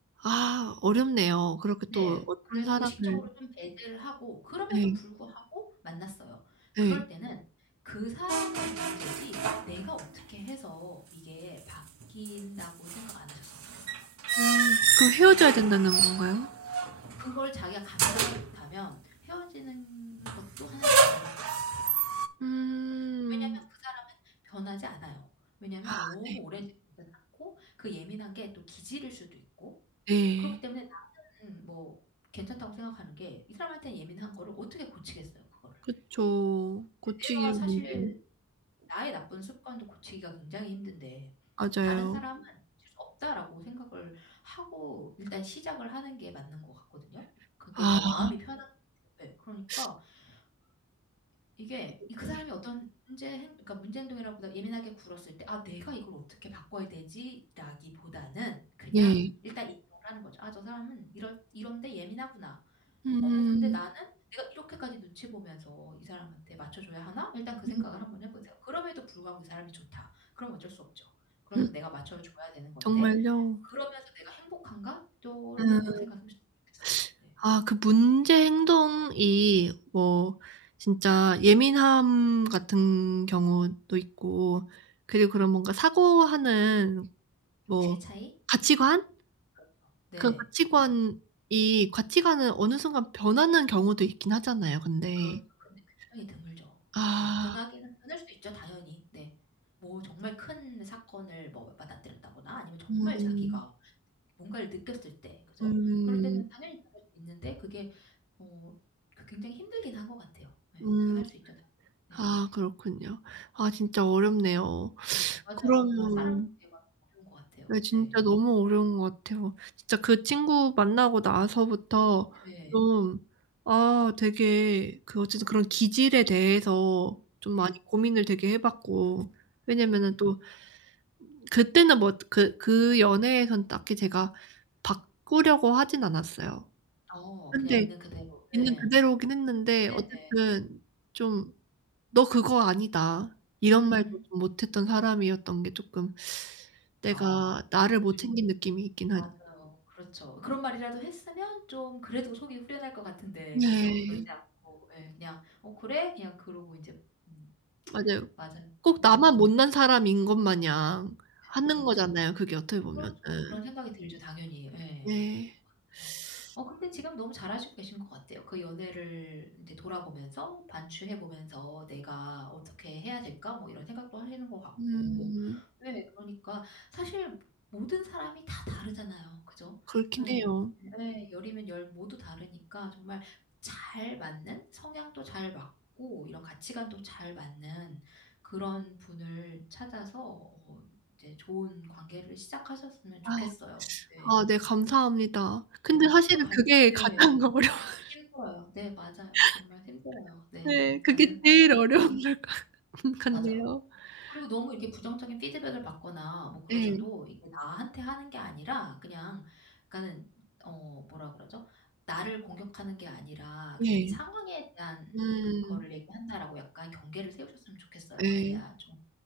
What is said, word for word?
아 어렵네요. 그렇게 또 네. 어떤 그래서 사람을 지적으로 좀 배제를 하고 그럼에도 네. 불구하고 만났어요. 그럴 예. 때는 그 사람의 문제지 내가 어떻게 해서 이게 바뀐다고 생각 안 하셨으면 좋겠어요. 음 그럼 헤어져야 된다는 건가요? 그걸 자기가 감당을 못하면 헤어지는 것도 하나의 방법이에요. 음. 왜냐하면 그 사람은 변하지 않아요. 왜냐하면 아 너무 네. 오래 지지도 않고 그 예민한 게 또 기질일 수도 있고 그렇기 네. 때문에 나는 뭐 괜찮다고 생각하는 게 이 사람한테 예민한 거를 어떻게 고치겠어요 그거를. 그쵸. 내가 고치기는 사실 나의 나쁜 습관도 고치기가 굉장히 힘든데 '다른 맞아요. 사람은 고칠 수 없다.'라고 생각을 하고 일단 시작을 하는 게 맞는 것 같거든요. 그게 더 아. 마음이 편한 네 그러니까 이게 이 그 사람이 어떤 문제 행 그러니까 문제 행동이라기보다 예민하게 굴었을 때 '아 내가 이걸 어떻게 바꿔야 되지?'라기보다는 그냥 예. 일단 인정을 하는 거죠. '아 저 사람은 이럴 이런데 예민하구나. 어 근데 음. 나는 내가 이렇게까지 눈치 보면서 이 사람한테 맞춰줘야 하나?' 일단 그 생각을 음. 한번 해 보세요. 그럼에도 불구하고 이 사람이 좋다. 그럼 어쩔 수 없죠. 음. 그러면서 내가 맞춰줘야 되는 건데 정말요? '그러면서 내가 행복한가?' 또는 음. 한번 생각해 보셨으면 좋겠어요. 네. 아 그 문제 행동이 뭐 진짜 예민함 같은 경우도 있고 그리고 그런 뭔가 사고하는 질 뭐 차이? 가치관? 그런 네. 가치관이 가치관은 어느 순간 변하는 경우도 있긴 하잖아요 근데. 그렇죠. 근데 굉장히 드물죠. 네. 아. 변하기는 변할 수도 있죠 당연히. 네. 뭐 정말 큰 사건을 뭐 맞닥뜨렸다거나 아니면 정말 음. 자기가 뭔가를 느꼈을 때 그죠? 그럴 음. 때는 당연히 변할 수 있는데 그게 어 그 굉장히 힘들긴 한 것 같아요. 네. 음. 변할 수 있죠 당연히. 네. 아 그렇군요. 아 진짜 어렵네요. 맞아요. 정말 사람 그러면 관계가 어려운 것 같아요. 네 진짜 네. 너무 어려운 것 같아요. 진짜 그 친구 만나고 나서부터 네. 좀 아 되게 그 어쨌든 그런 기질에 대해서 좀 많이 네. 고민을 되게 해 봤고 왜냐면은 또 그때는 뭐 그 그 연애에선 딱히 제가 바꾸려고 하진 않았어요. 어 그냥 근데 있는 그대로. 있는 네. 그대로긴 했는데 네네. 어쨌든 좀 "너 그거 아니다." 이런 말도 음. 좀 못 했던 사람이었던 게 쪼끔 아. 내가 나를 못 그쵸. 챙긴 느낌이 있긴 하죠. 맞아요. 그렇죠. 그런 말이라도 했으면 좀 그래도 속이 후련할 것 같은데 그죠? 네. 그러지 않고 예 그냥 "어 그래?" 그냥 그러고 이제 음. 맞아요. 맞아요. 꼭 나만 음. 못난 사람인 것 마냥 하는 그렇죠. 거잖아요 그게 어떻게 보면은. 그렇죠. 그런 생각이 들죠 당연히. 예. 네. 그쵸. 어 근데 지금 너무 잘하시고 계신 것 같아요. 그 연애를 인제 돌아보면서 반추해 보면서 '내가 어떻게 해야 될까?' 뭐 이런 생각도 하시는 것 같고 음. 네 그러니까 사실 모든 사람이 다 다르잖아요. 그죠? 그렇긴 예. 해요. 예. 열이면 열 모두 다르니까 정말 잘 맞는 성향도 잘 맞고 이런 가치관도 잘 맞는 그런 분을 찾아서 어 이제 좋은 관계를 시작하셨으면 아. 좋겠어요. 네. 아 네 감사합니다. 근데 네. 사실은 아 그게 네. 가장 어려워요. 힘들어요. 네 맞아요. 정말 힘들어요. 네. 네. 그게 맞는 제일 어려운 것 같 맞아요. 같네요. 그리고 너무 이렇게 부정적인 피드백을 받거나 뭐 네. 그러셔도 이게 나한테 하는 게 아니라 그냥 그러니까는 어 뭐라 그러죠? 나를 공격하는 게 아니라 그냥 이 네. 상황에 대한 음. 거를 얘기한다라고 약간 경계를 세우셨으면 좋겠어요. 예. 그래야 좀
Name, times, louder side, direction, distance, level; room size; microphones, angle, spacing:
voice 1, 0.2-2.2 2.5-3.2 4.7-5.0 6.8-7.0 14.4-16.5 22.4-23.6 25.9-26.4 30.1-30.6 35.9-38.1 41.6-42.2 47.8-48.3 49.7-49.9 52.2-52.3 58.9-59.3 63.0-63.8 71.6-71.7 72.8-73.6 75.6-76.1 76.8-77.1 77.4-84.6 85.1-87.1 87.7-88.0 88.5-89.0 90.2-91.1 91.5-95.4 96.9-97.6 102.9-103.6 105.6-106.4 110.8-111.2 112.1-116.5 117.7-122.4 122.7-123.2 123.7-127.1 127.4-129.3 129.7-130.6 131.3-134.5 134.8-135.0 135.3-136.6 137.5-137.9 138.5-140.0 140.3-140.8 141.1-141.5 142.1-143.3 143.6-144.0 144.3-146.7 147.0-149.2 153.5-154.2 157.9-158.3 158.8-161.1 161.5-163.6 165.1-165.5 165.9-166.5 174.8-175.6 179.9-180.7 193.3-193.5 193.9-198.1 199.3-199.6 200.6-202.6 202.9-204.3 206.7-207.1 213.8-214.2 215.1-215.8 218.2-218.6, right 6 dB, 55° right, 0.4 m, -25 dB
voice 2, 1.9-2.2 2.5-7.4 7.8-11.8 12.1-14.1 17.2-21.9 23.3-25.3 25.6-26.6 27.4-29.7 30.4-31.9 32.3-35.4 37.2-38.1 38.9-41.3 41.8-42.6 43.0-47.2 47.6-48.7 49.2-50.4 51.6-56.2 56.5-62.6 63.2-64.1 64.3-71.1 71.5-73.1 73.6-76.3 76.7-76.8 77.2-77.3 87.7-88.3 89.6-89.7 90.1-90.4 95.2-95.3 95.6-95.7 96.1-96.8 97.2-99.3 99.8-101.7 102.0-103.9 104.4-106.8 107.1-108.7 109.3-111.5 112.1-112.2 115.5-116.8 117.1-118.1 122.4-122.7 127.5-127.7 137.1-138.9 139.9-140.3 143.8-144.2 147.1-147.5 148.2-148.3 149.1-156.9 157.3-157.5 157.9-158.1 158.4-158.7 159.0-159.2 161.7-162.1 162.9-165.2 166.0-177.3 177.7-180.4 180.8-183.4 183.6-185.7 186.0-190.8 191.2-194.3 195.8-196.6 196.9-197.3 198.1-201.5 202.0-202.1 203.3-203.6 204.3-210.2 210.6-219.0, left 1 dB, 55° left, 3.9 m, -42 dB
sound 1, 8.3-10.2 10.5-10.6 12.0-17.4 17.9-18.5 20.3-22.3, right 6 dB, 85° right, 0.7 m, -28 dB
8.8 x 6.4 x 4.2 m
head